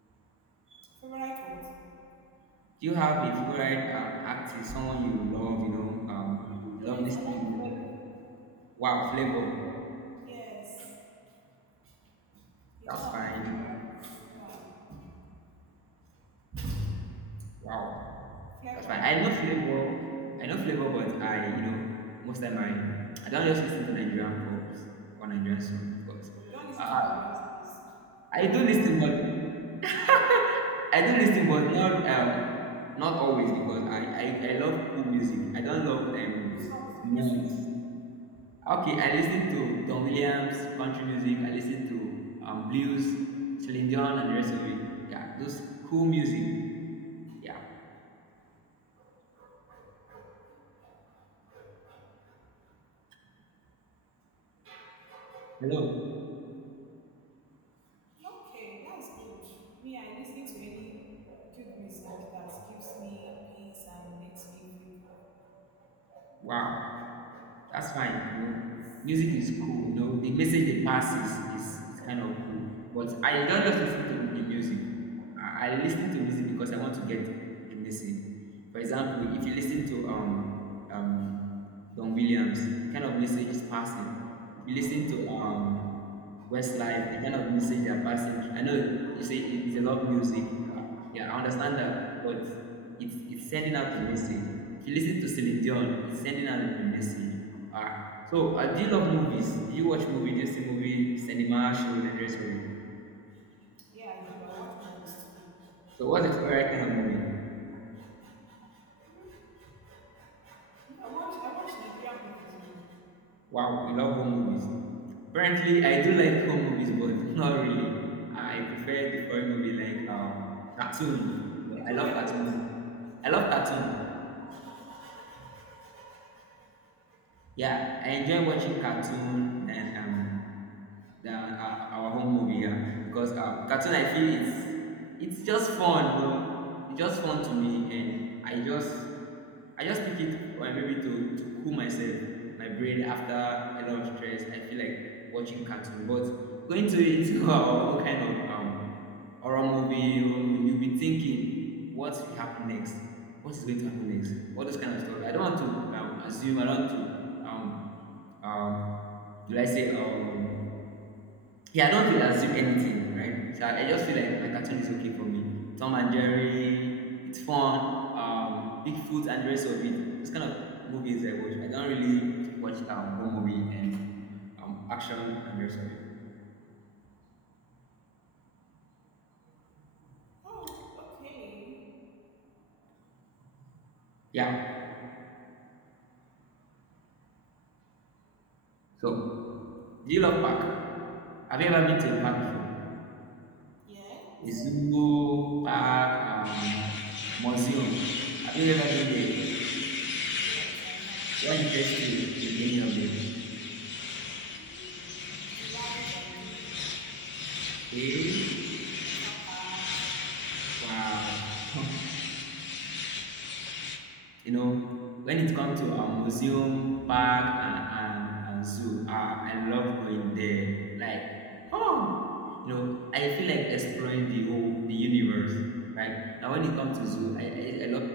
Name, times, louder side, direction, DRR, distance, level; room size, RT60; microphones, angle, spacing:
voice 1, 0.7-1.7 4.7-4.8 6.4-8.0 9.3-9.8 10.2-10.9 12.8-15.1 16.5-17.0 18.6-19.5 26.3-27.8 28.3-28.9 31.2-31.4 34.4-34.7 36.0-36.1 36.5-37.7 43.6-43.7 44.0-44.1 47.3-47.4 49.0-52.3 54.6-56.1 58.2-66.3 66.5-67.0 67.3-68.5 69.3-69.4 71.7-72.5 73.1-73.2 74.5-74.9 75.2-75.3 76.8-76.9 84.0-85.5 85.8-85.9 86.4-87.7 88.1-88.3 89.0-91.4 93.4-94.0 100.9-102.0 102.6-102.7 103.8-106.1 107.7-112.8 119.9-120.8 121.0-122.5 124.4-126.7 127.4-127.5 129.7-130.5 131.0-131.1 131.7-131.8 132.8-133.0 135.4-135.7 138.0-138.2 138.6-138.9 159.8-159.9 180.4-181.8 193.8-194.2 200.4-201.3 204.0-204.1 204.6-205.1 205.5-206.9 207.6-207.7 209.2-209.9 210.7-210.8 215.4-215.6, right 2 dB, 40° right, -3 dB, 1.5 m, -45 dB
voice 2, 2.8-6.4 6.8-7.6 8.8-9.5 12.9-13.4 17.6-18.0 18.9-20.0 20.4-21.9 22.2-23.0 23.2-24.6 25.2-26.2 26.8-27.1 28.3-29.1 29.8-32.5 32.9-36.5 37.0-37.5 38.6-42.1 42.4-43.2 43.6-46.6 47.4-47.6 55.6-56.0 66.4-66.7 67.7-68.7 69.0-72.6 72.9-74.8 75.4-77.3 77.7-78.2 78.7-80.5 80.9-81.3 81.9-82.7 82.9-84.2 84.7-85.8 86.5-90.9 91.1-92.5 93.0-94.5 94.9-97.3 97.7-98.0 98.3-102.6 106.0-107.3 113.5-114.7 115.3-118.0 118.3-120.5 120.8-121.3 121.6-122.5 123.2-123.9 127.6-130.3 131.2-134.6 135.2-136.5 136.9-138.2 138.4-139.0 139.8-142.2 142.6-145.0 145.3-146.3 146.7-148.8 149.4-151.5 151.8-152.9 153.4-157.1 157.4-157.7 158.4-158.9 159.5-160.6 161.7-165.5 165.8-166.9 167.3-172.3 172.6-174.0 174.6-176.0 184.3-184.6 189.0-189.3 190.0-190.7 191.5-192.7 194.4-197.0 197.4-198.1 198.4-199.4 201.4-203.2 207.9-208.5 210.8-212.0 212.8-213.1 214.4-214.8 215.2-221.3 221.7-222.2 222.6-225.6 225.9-228.0, right 4 dB, 70° right, 2 dB, 1.1 m, -29 dB
sound 1, 196.4-214.0, left 4 dB, 35° left, 0.6 m, -36 dB
12.5 x 7.9 x 2.7 m, 2.7 s
cardioid pair, 135°, 35 cm